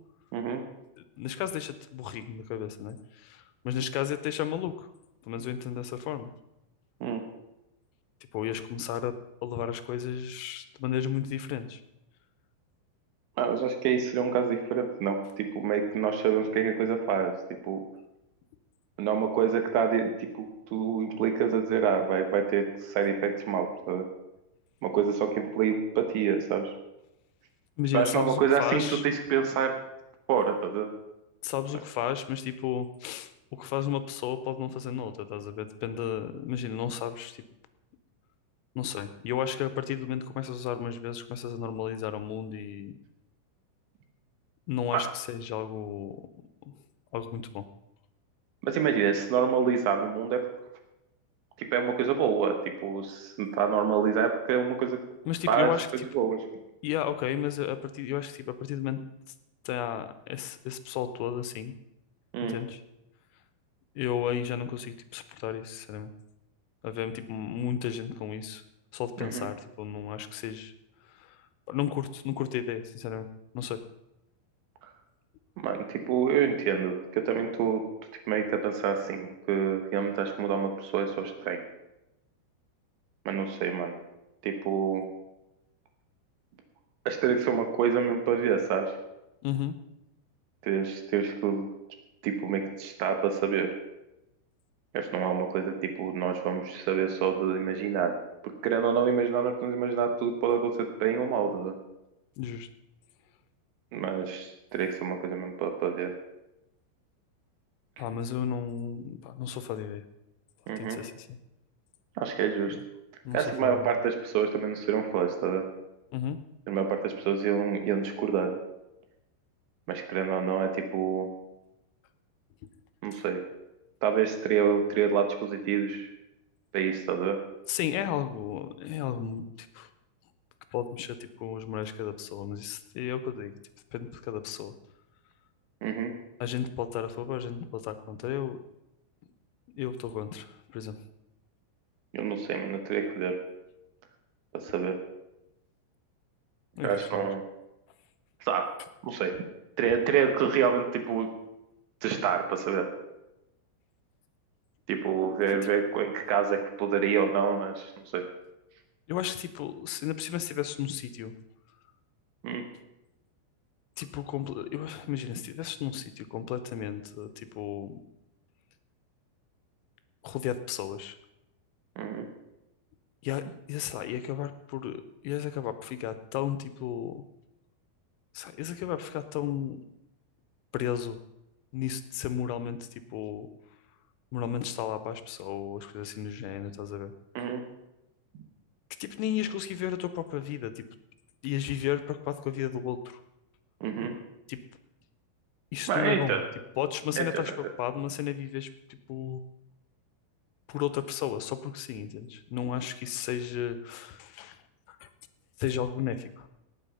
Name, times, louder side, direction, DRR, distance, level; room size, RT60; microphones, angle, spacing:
voice 1, 0.3-0.6 7.0-7.2 13.4-17.3 17.6-17.8 19.0-24.1 24.8-26.7 27.9-29.8 30.3-30.9 44.9-45.0 48.6-50.4 51.7-55.0 55.5-55.7 56.1-56.4 62.3-62.6 69.2-69.5 74.8-74.9 75.6-77.8 78.3-81.6 83.3-83.9 84.4-85.1 87.1-88.9 90.6-91.7 92.2-93.7 94.9-98.1 98.6-101.8 103.9-106.1 110.7-111.0 112.2-112.8 113.3-115.6 116.7-118.5 119.9-121.3 123.0-123.4 124.0-126.1 126.7-127.4 135.8-136.1 142.1-143.4 144.6-145.0 146.8-147.4 148.4-148.7 149.0-149.4 149.8-151.3 152.0-152.9 154.9-158.2 162.4-162.6 172.0-172.3 187.4-187.6 193.8-194.1 195.9-196.4 197.2-197.4, right 7 dB, 70° right, 5 dB, 3.1 m, -27 dB
voice 2, 1.0-4.9 5.3-6.3 8.3-9.1 9.4-11.8 27.8-29.0 31.4-33.3 33.6-37.4 38.8-43.0 44.7-46.2 46.7-46.8 47.1-47.6 55.3-56.1 56.8-59.0 59.7-61.7 62.4-62.8 64.0-66.1 66.8-68.6 68.9-70.7 71.1-71.4 71.7-73.3 73.5-73.8 89.4-89.7 102.4-102.7 108.0-110.0 110.8-111.4 112.7-112.8 113.3-113.9 116.1-116.4 127.7-129.9 130.7-133.6 133.9-134.8 136.4-138.6 139.8-141.0 146.8-147.3 159.1-161.3 164.0-168.0 170.2-171.2 173.2-177.2 178.3-179.8 180.7-181.2 181.7-183.5 184.3-187.1 189.0-190.9 191.4-193.2 194.5-194.6 195.7-196.4 196.8-199.4 200.7-204.6 204.9-205.1 205.6-206.5, left 10 dB, 85° left, 12 dB, 3.4 m, -33 dB
18.0 x 8.0 x 5.5 m, 0.90 s
omnidirectional pair, 5.8 m